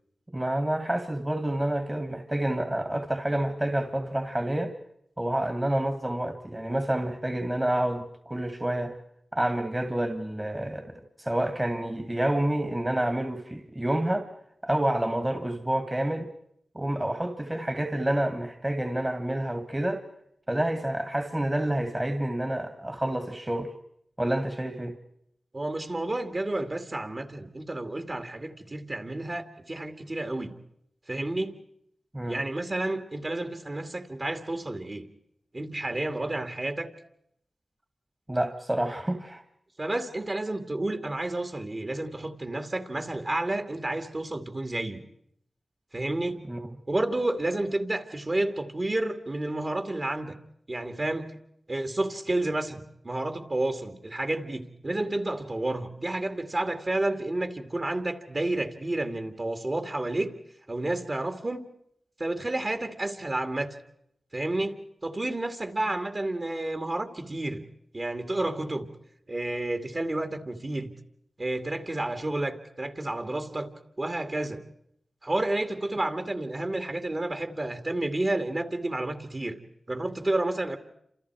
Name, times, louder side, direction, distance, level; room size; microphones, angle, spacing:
voice 1, 0.3-4.7 5.2-8.9 9.3-14.3 14.6-16.3 16.7-20.0 20.5-23.7 24.2-25.0 32.1-32.4 38.3-39.4 46.5-46.6, right 1 dB, 20° right, 2.1 m, -28 dB
voice 2, 25.5-30.6 31.1-31.6 32.2-35.1 35.5-36.9 39.8-45.0 45.9-46.4 46.9-50.4 50.7-51.3 51.7-60.3 60.7-61.6 62.2-63.8 64.3-67.6 67.9-68.9 69.3-70.9 71.4-73.7 74.0-74.6 75.2-79.6 79.9-80.8, right 2 dB, 35° right, 2.4 m, -30 dB
29.0 x 27.5 x 4.8 m
cardioid pair, 50°, 0 cm